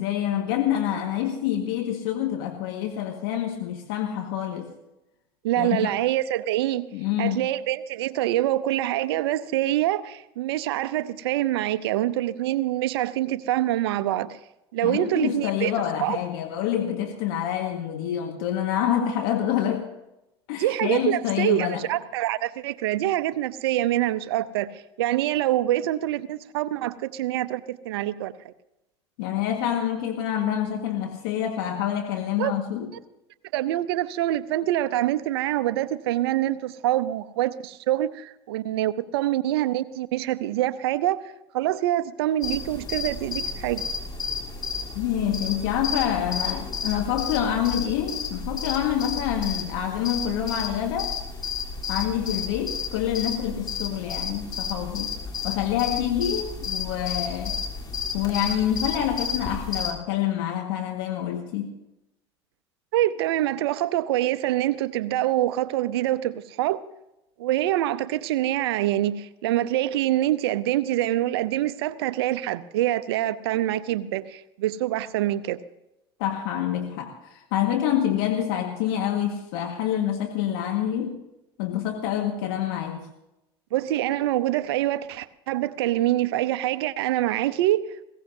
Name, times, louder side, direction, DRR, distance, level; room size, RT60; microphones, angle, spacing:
voice 1, 0.0-4.7 5.6-5.9 6.9-7.5 14.8-19.9 20.5-21.8 29.2-32.9 44.9-51.1 51.9-55.1 55.4-57.6 58.1-61.7 76.2-81.2 81.6-83.1, left 10 dB, 70° left, 3 dB, 1.7 m, -27 dB
voice 2, 5.4-6.9 7.2-14.4 14.7-15.7 16.0-16.2 20.6-28.5 32.4-32.5 33.5-41.2 41.5-43.8 62.9-66.8 67.4-75.6 83.7-87.9, right 14 dB, 75° right, 14 dB, 0.7 m, -25 dB
sound 1, 42.4-59.9, left 5 dB, 35° left, 3.6 m, -32 dB
21.0 x 17.5 x 2.8 m, 0.90 s
hypercardioid pair, 80°, 13 cm